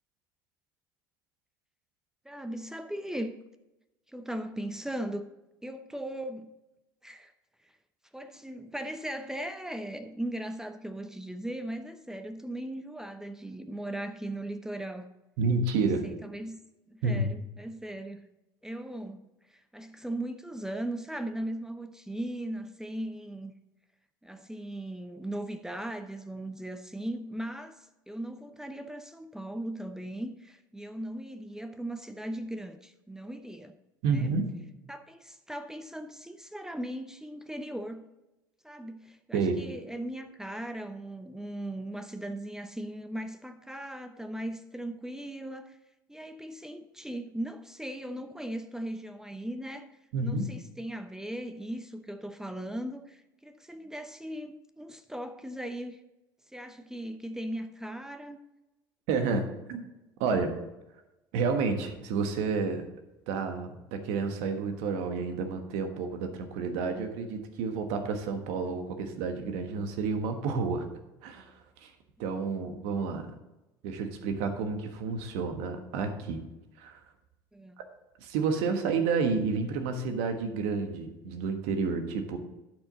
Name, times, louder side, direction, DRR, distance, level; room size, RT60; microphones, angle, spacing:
voice 1, 2.2-3.3 4.1-5.2 5.6-6.5 7.0-7.3 8.1-15.1 16.0-16.6 16.9-18.2 18.6-19.2 19.5-23.5 24.2-27.8 28.1-33.8 34.1-34.3 34.9-38.1 38.6-45.8 46.1-49.9 50.2-56.0 56.5-58.4 77.5-77.8, right 1 dB, 5° right, 9 dB, 0.8 m, -38 dB
voice 2, 15.4-16.0 17.0-17.3 34.0-34.5 39.3-39.6 50.1-50.4 59.1-59.9 60.2-60.5 61.3-62.8 63.3-70.9 71.2-71.9 72.2-73.3 73.8-76.4 76.8-77.0 77.8-77.9 78.2-82.4, right 4 dB, 70° right, 7 dB, 1.4 m, -30 dB
11.5 x 6.5 x 3.9 m, 0.97 s
hypercardioid pair, 70°, 11 cm